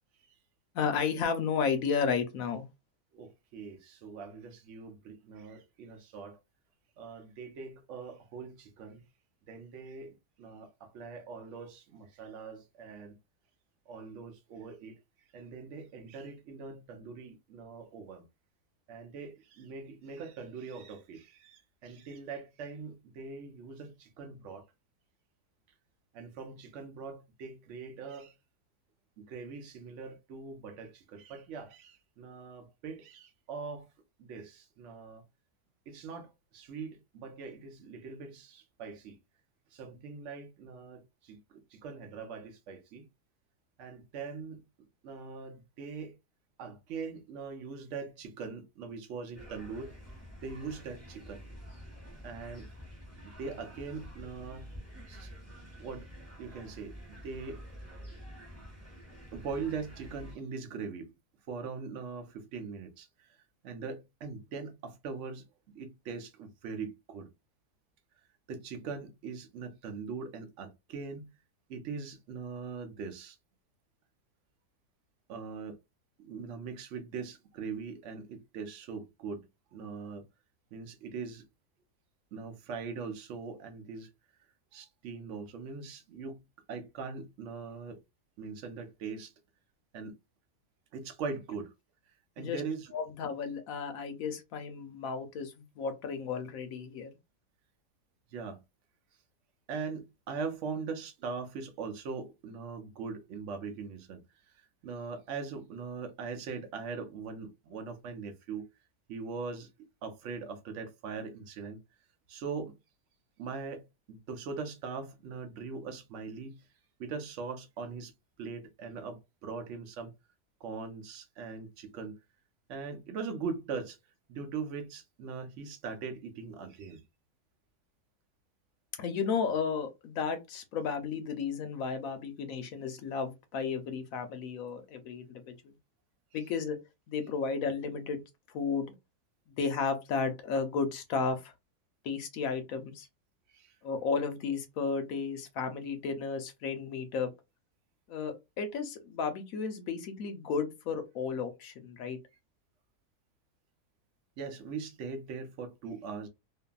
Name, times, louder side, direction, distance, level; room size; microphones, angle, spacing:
voice 1, 0.7-2.6 92.4-92.6 92.9-97.1 129.0-135.6 136.3-136.8 137.1-138.2 138.5-138.9 139.5-141.5 142.0-143.1 143.8-147.3 148.1-152.2, left 5 dB, 65° left, 1.0 m, -33 dB
voice 2, 3.1-6.4 7.0-9.0 9.5-13.2 13.9-15.0 15.3-18.2 18.9-24.6 26.1-28.4 29.2-33.9 34.2-35.2 35.9-39.2 39.7-43.1 43.8-44.6 45.0-46.2 46.6-49.9 50.4-51.4 52.2-52.7 53.2-54.7 55.1-55.3 55.8-56.1 56.4-57.6 59.3-61.1 61.5-63.4 63.6-65.5 65.7-67.3 68.5-71.3 71.7-73.4 75.3-75.8 76.2-80.2 80.7-81.4 82.3-84.1 84.7-86.4 86.7-88.0 88.4-89.3 89.9-90.1 90.9-91.7 92.4-92.9 98.3-98.6 99.7-104.2 104.5-108.7 109.1-109.7 110.0-111.8 112.3-112.7 113.4-116.7 117.0-118.1 118.4-120.1 120.6-122.2 122.7-124.0 124.3-127.0 143.5-143.8 154.4-156.3, right 5 dB, 60° right, 0.9 m, -41 dB
College Ambiance, 49.3-60.3, equal, 10° right, 1.3 m, -48 dB
2.6 x 2.6 x 2.3 m
omnidirectional pair, 1.7 m